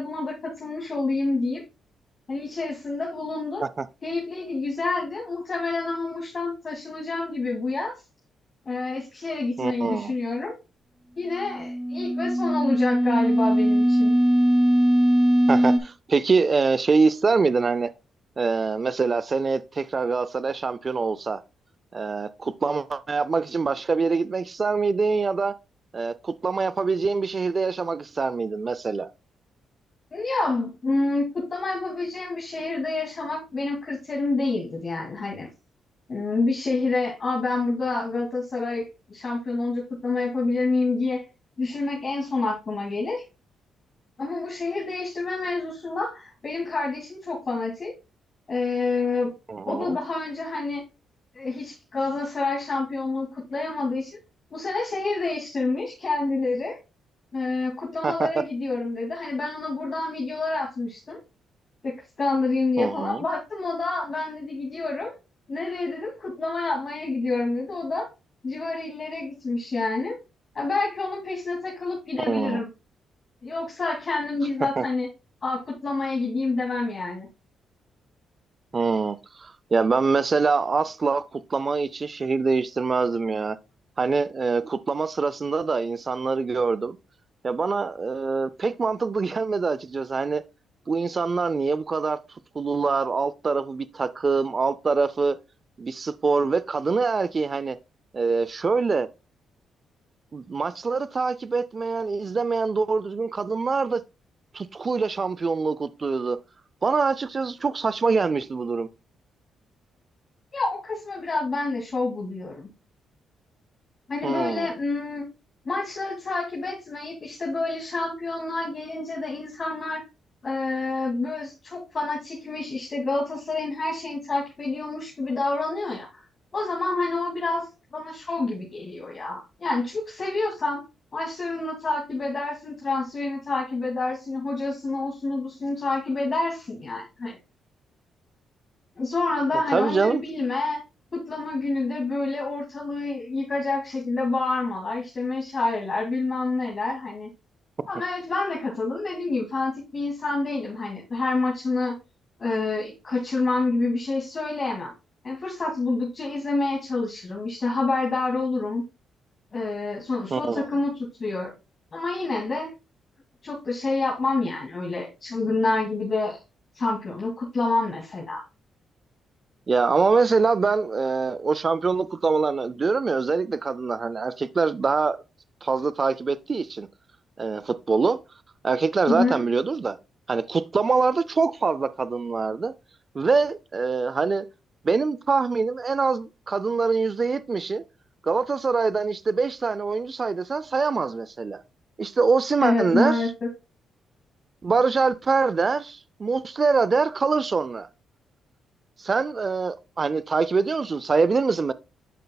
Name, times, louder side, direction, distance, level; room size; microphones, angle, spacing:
voice 1, 0.0-1.6 2.3-3.6 4.0-8.0 8.7-10.5 11.2-14.1 30.1-35.5 36.1-41.2 41.6-43.2 44.2-47.9 48.5-49.3 49.7-50.8 51.3-54.2 54.5-56.8 57.3-61.2 61.8-65.1 65.5-68.1 68.4-70.2 70.5-72.7 73.4-75.1 75.4-77.3 110.5-112.7 114.1-115.3 115.7-120.1 120.4-126.2 126.5-130.8 131.1-137.4 139.0-140.8 141.1-147.3 147.9-152.0 152.4-154.9 155.2-158.8 159.5-161.5 161.9-162.7 163.4-166.4 166.7-168.4 179.1-179.4 192.6-193.3, left 3 dB, 40° left, 2.3 m, -28 dB
voice 2, 9.6-10.1 15.5-17.9 18.4-21.4 21.9-25.5 25.9-29.1 49.5-50.0 58.0-58.3 62.8-63.2 72.3-72.6 74.6-74.9 78.7-83.6 84.0-87.0 87.4-90.4 90.9-92.2 92.6-95.4 95.8-97.8 98.1-99.1 100.3-104.0 104.5-106.4 106.8-108.9 114.2-114.7 139.7-140.2 160.3-160.6 169.7-175.2 175.6-176.9 177.4-178.2 178.6-180.0 180.3-182.7 183.1-184.5 184.8-187.8 188.2-191.6 192.0-193.2 194.6-197.9 199.0-201.7, right 4 dB, 35° right, 0.4 m, -24 dB
sound 1, 11.4-15.8, equal, 15° right, 2.3 m, -20 dB
11.0 x 5.2 x 2.3 m
cardioid pair, 95°, 0 cm